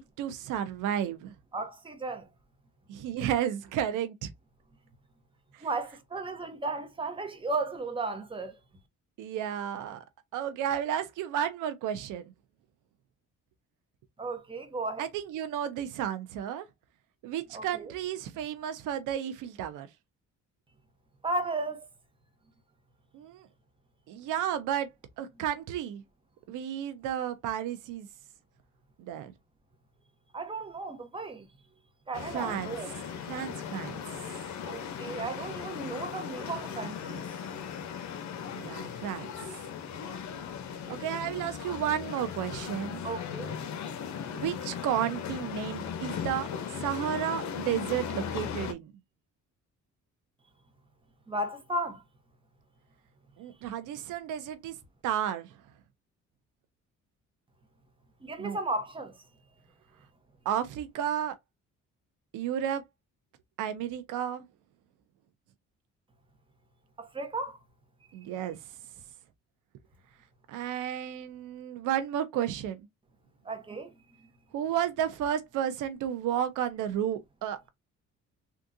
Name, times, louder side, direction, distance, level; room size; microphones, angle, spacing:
voice 1, 0.0-1.3 2.9-4.3 5.5-5.7 9.2-10.0 10.3-12.3 15.0-16.7 17.2-19.9 23.1-23.5 24.1-24.9 25.2-26.0 26.5-28.1 29.0-29.3 32.3-32.7 33.3-34.0 38.5-39.5 40.9-43.0 44.3-46.5 46.8-48.9 53.4-54.8 55.0-55.5 58.4-58.6 60.5-61.3 62.3-62.8 63.6-64.5 68.1-68.6 70.5-72.9 74.5-77.7, right 10 dB, 90° right, 0.6 m, -32 dB
voice 2, 1.5-2.3 5.6-8.6 14.2-15.0 17.5-17.9 21.2-21.9 30.3-31.5 32.1-32.9 34.6-37.5 43.0-43.5 51.3-52.0 58.2-59.2 67.0-67.6 73.4-73.9, right 2 dB, 15° right, 0.9 m, -35 dB
sound 1, 32.1-48.7, left 7 dB, 65° left, 0.7 m, -38 dB
3.7 x 2.3 x 2.6 m
cardioid pair, 90°, 30 cm